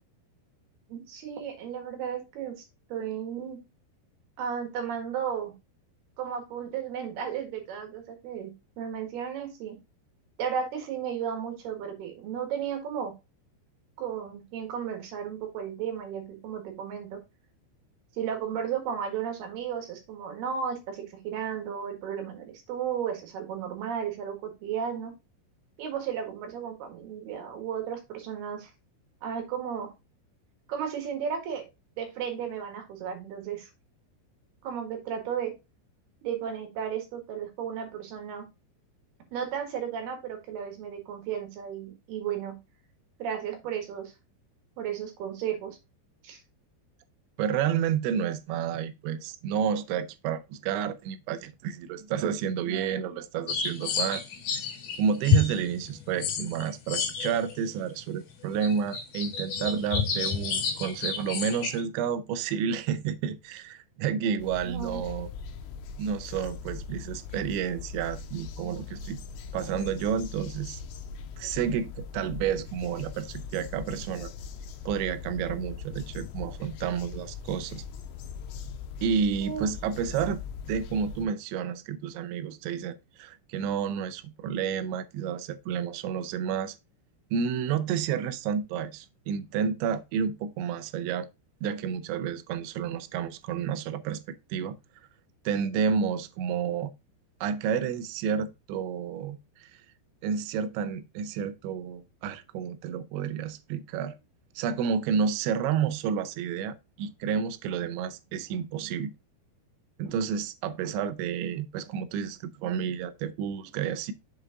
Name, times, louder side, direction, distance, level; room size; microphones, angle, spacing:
voice 1, 0.9-2.7 2.9-3.6 4.4-5.5 6.2-9.8 10.4-13.1 14.0-17.2 18.2-25.1 25.8-28.7 29.2-29.9 30.7-31.6 32.0-33.7 34.6-35.5 36.2-38.5 39.3-42.6 43.2-44.1 44.8-45.8 46.2-46.4 64.6-65.0 79.4-79.7, right 8 dB, 65° right, 3.5 m, -34 dB
voice 2, 47.4-54.2 55.0-65.3 66.0-69.2 69.5-70.8 71.4-74.3 74.9-77.8 79.0-80.4 80.7-86.8 87.3-91.3 91.6-94.8 95.5-96.9 97.4-99.7 100.2-104.2 104.6-109.1 110.0-114.1, right 7 dB, 90° right, 3.0 m, -30 dB
sound 1, 53.5-57.6 58.0-58.1 58.5-61.8, left 7 dB, 60° left, 3.4 m, -30 dB
sound 2, 64.4-81.3, left 6 dB, 80° left, 2.9 m, -41 dB
7.3 x 5.1 x 3.8 m
omnidirectional pair, 5.1 m